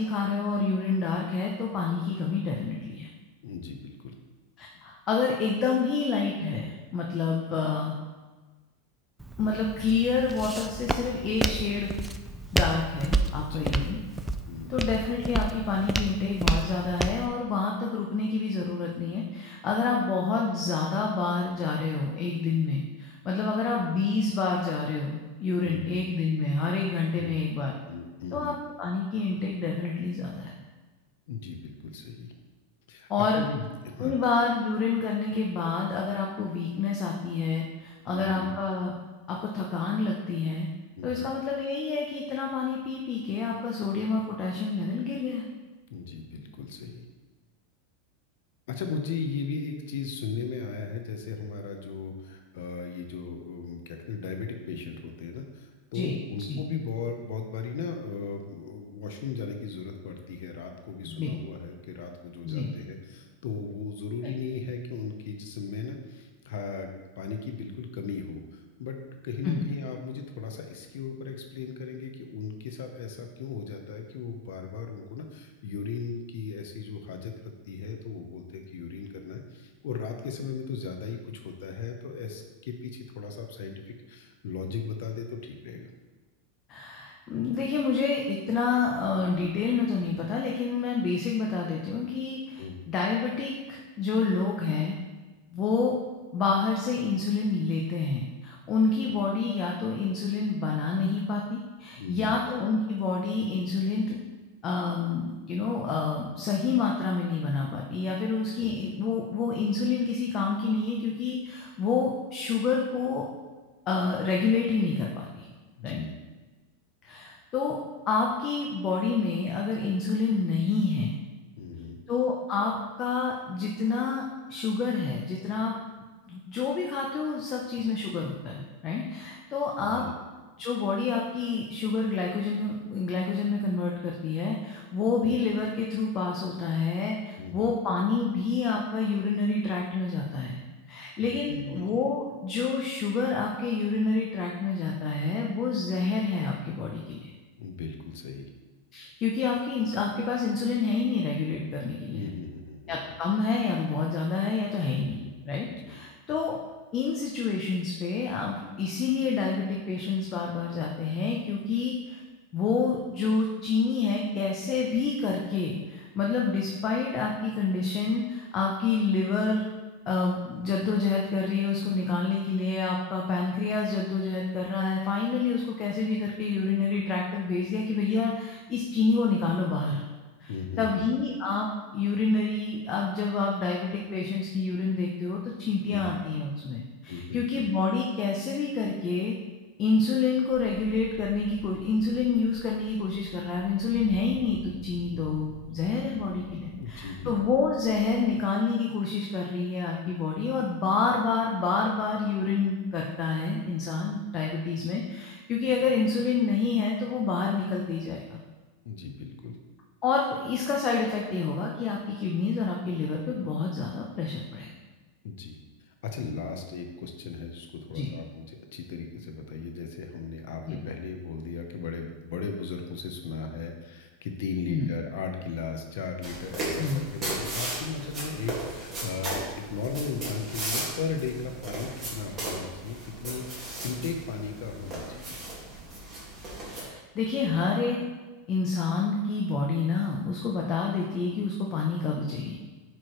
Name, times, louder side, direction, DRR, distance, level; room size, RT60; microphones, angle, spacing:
voice 1, 0.0-3.1 4.6-7.9 9.4-11.9 12.5-14.0 14.7-27.8 28.3-30.5 33.1-33.4 34.0-38.9 39.3-40.7 41.0-45.4 55.9-56.2 56.5-56.6 61.1-61.3 62.4-62.7 69.4-69.6 86.7-94.9 95.5-96.0 96.3-104.2 104.6-113.3 113.9-115.5 115.8-116.0 117.0-117.8 118.1-121.2 122.1-125.7 126.3-130.0 130.6-140.6 140.9-147.3 148.9-152.3 152.9-156.6 156.9-162.2 162.5-169.7 170.1-180.0 180.4-180.5 180.8-181.7 181.9-189.4 189.8-208.4 210.0-214.7 217.9-218.1 220.7-220.8 224.7-224.9 226.8-227.1 236.6-238.0 238.5-242.6, left 4 dB, 30° left, -1 dB, 0.8 m, -28 dB
voice 2, 3.4-4.1 13.3-13.8 14.5-14.9 25.6-26.0 27.2-27.3 27.9-28.6 31.3-32.3 32.9-33.1 33.3-34.1 38.1-38.5 41.0-41.3 45.9-47.1 48.7-66.9 67.2-69.0 69.2-85.9 92.6-92.7 102.0-102.4 108.6-108.7 115.8-116.1 121.6-122.0 129.8-130.1 135.2-135.4 137.4-137.7 141.2-141.9 147.6-148.5 152.1-153.2 155.0-155.3 155.6-156.0 156.5-156.6 180.5-181.0 185.9-186.0 187.1-187.4 195.1-195.2 196.8-197.4 208.8-209.6 215.2-215.6 215.8-235.4, left 5 dB, 75° left, 5 dB, 0.8 m, -36 dB
Walk footsteps, 9.2-17.3, right 2 dB, 5° right, 0.3 m, -30 dB
sound 1, 190.5-198.3, right 3 dB, 80° right, 1.8 m, -47 dB
sound 2, 226.2-236.8, right 1 dB, 20° right, 2.0 m, -36 dB
10.5 x 4.7 x 3.2 m, 1.3 s
supercardioid pair, 155°, 0 cm